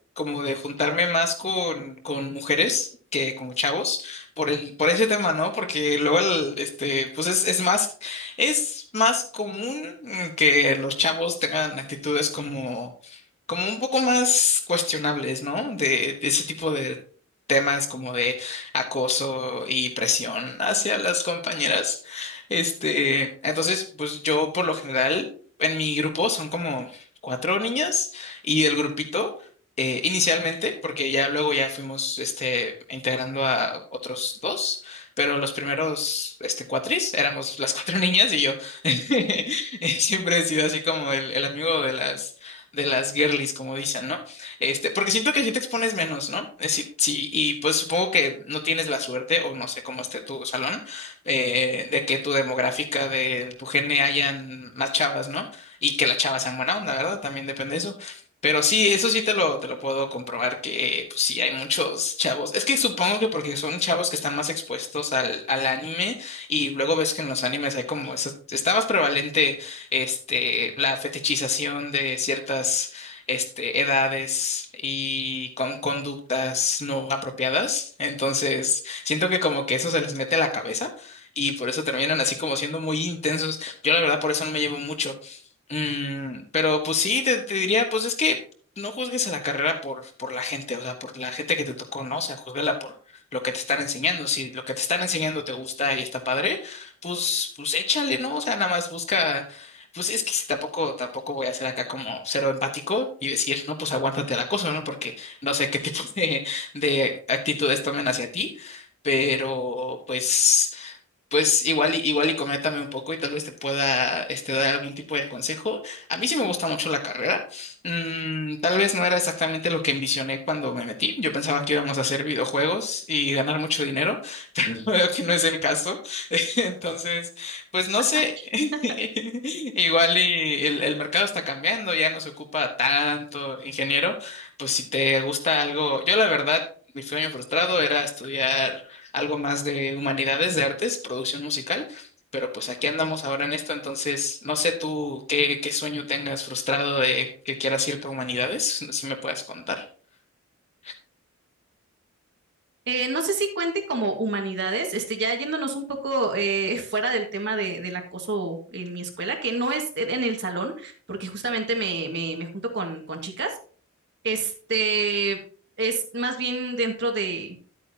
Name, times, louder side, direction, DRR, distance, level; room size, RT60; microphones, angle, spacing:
voice 1, 0.2-13.2 13.5-16.9 17.5-25.3 25.6-29.3 29.8-85.4 85.7-88.4 88.8-92.9 93.3-111.0 111.3-136.6 136.9-142.1 142.3-149.8 150.8-150.9, left 3 dB, 30° left, 6 dB, 1.3 m, -25 dB
voice 2, 152.9-163.5 164.2-165.4 165.8-167.6, right 3 dB, 55° right, 4 dB, 1.7 m, -27 dB
11.5 x 8.5 x 2.8 m, 0.42 s
head